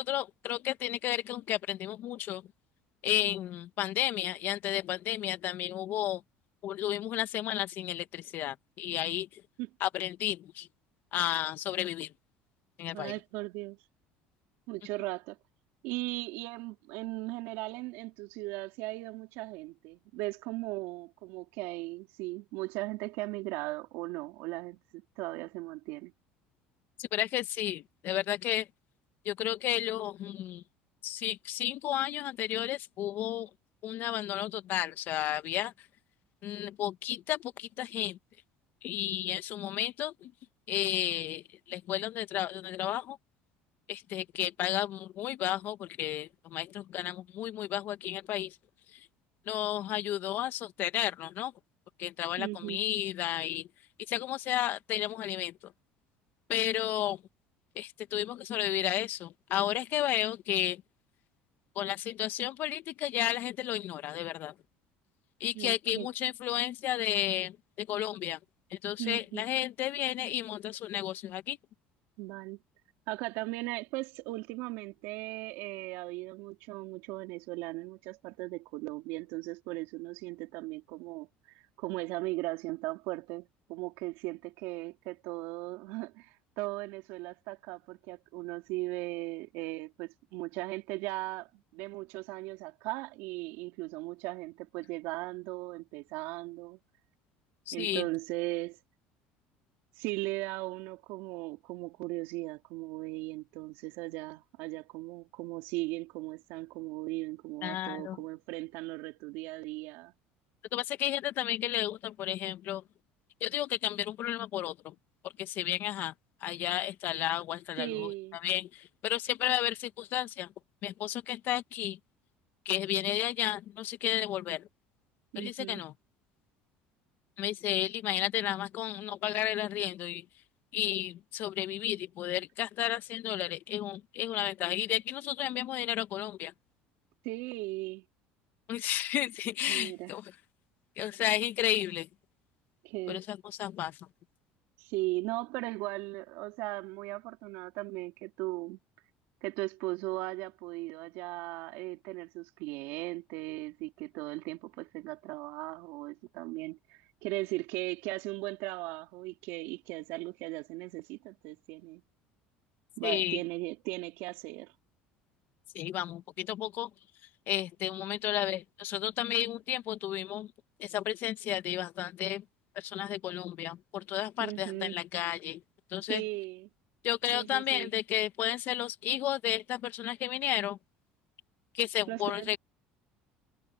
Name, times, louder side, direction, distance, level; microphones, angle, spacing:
voice 1, 0.0-2.4 3.0-6.2 6.6-9.4 9.8-10.7 11.1-12.1 12.8-13.1 27.0-28.7 29.3-30.6 31.0-33.5 33.8-35.7 36.4-38.2 38.8-40.3 40.7-43.2 43.9-48.6 49.5-51.5 52.0-53.7 54.1-55.5 56.5-57.2 57.8-60.8 61.8-64.5 65.4-68.4 68.7-71.6 97.7-98.0 107.6-108.2 110.7-112.8 113.4-115.0 115.4-116.1 116.4-118.1 118.4-120.5 120.8-122.0 122.7-124.6 125.4-125.9 127.4-130.2 130.7-136.5 138.7-140.2 141.0-142.1 143.1-144.0 163.0-163.4 165.8-166.9 167.5-170.5 170.8-172.4 172.8-175.6 175.9-176.2 177.0-180.8 181.7-182.6, left 13 dB, 55° left, 1.9 m, -32 dB
voice 2, 12.9-13.8 14.7-15.4 15.8-26.1 52.4-52.8 65.5-66.1 69.0-69.4 72.2-72.6 73.1-96.8 97.7-98.8 100.0-110.1 117.8-118.4 125.3-125.8 137.2-138.0 139.7-140.1 142.8-143.2 144.8-148.8 149.4-162.0 163.0-164.7 174.4-175.0 176.1-176.7 177.3-177.9 182.1-182.6, right 21 dB, 75° right, 3.9 m, -38 dB
supercardioid pair, 100°, 4 cm